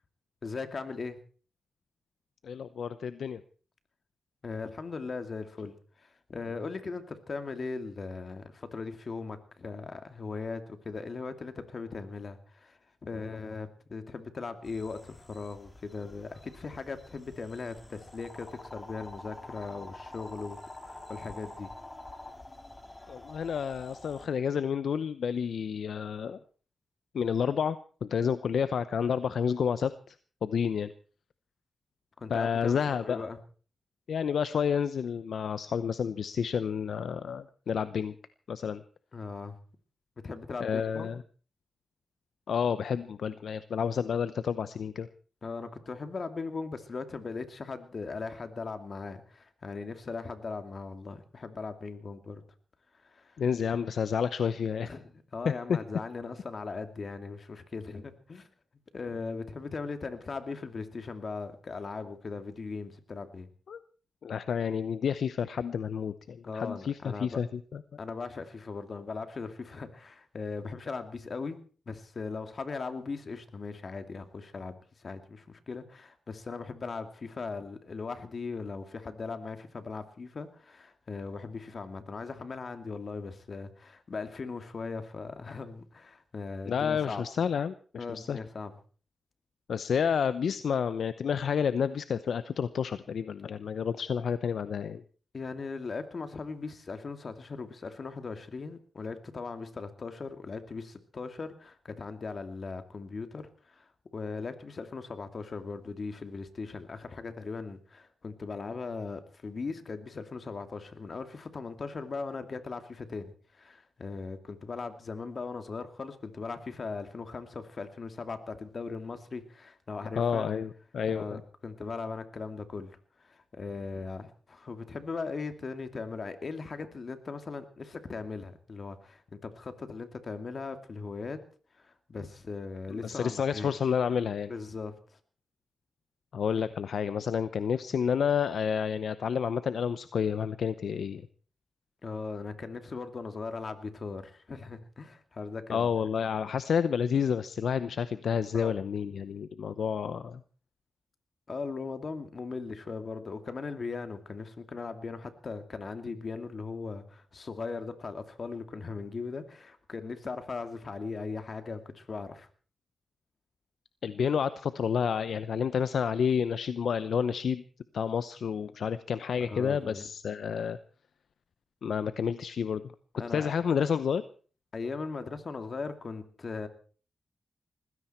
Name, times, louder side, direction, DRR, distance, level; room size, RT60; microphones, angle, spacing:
voice 1, 0.4-1.2 4.4-5.8 6.0-20.6 20.8-21.7 32.2-33.4 39.1-39.6 40.2-41.2 45.4-52.4 53.0-53.4 54.9-58.5 58.9-63.5 66.4-67.4 68.0-71.6 71.9-74.8 75.0-87.2 88.0-88.7 95.3-103.9 104.1-120.5 121.1-123.0 123.2-131.4 131.8-133.9 134.5-134.9 142.0-146.2 148.5-148.7 151.5-162.5 169.4-170.1 173.1-173.5 174.7-176.7, left 4 dB, 60° left, 8 dB, 2.6 m, -39 dB
voice 2, 2.4-3.4 23.1-26.4 27.1-30.1 30.4-30.9 32.3-33.2 34.1-38.1 38.5-38.8 40.6-41.2 42.5-45.1 53.4-54.9 55.4-55.8 63.7-63.8 64.2-67.8 86.7-88.4 89.7-95.0 120.2-121.4 132.9-134.5 136.3-141.2 145.7-150.4 164.0-167.6 167.9-170.8 171.8-172.8 173.3-174.2, left 7 dB, 80° left, 13 dB, 0.7 m, -30 dB
sound 1, 14.6-24.3, left 2 dB, 25° left, 3.0 m, -47 dB
20.0 x 16.0 x 4.5 m, 0.41 s
cardioid pair, 50°, 0 cm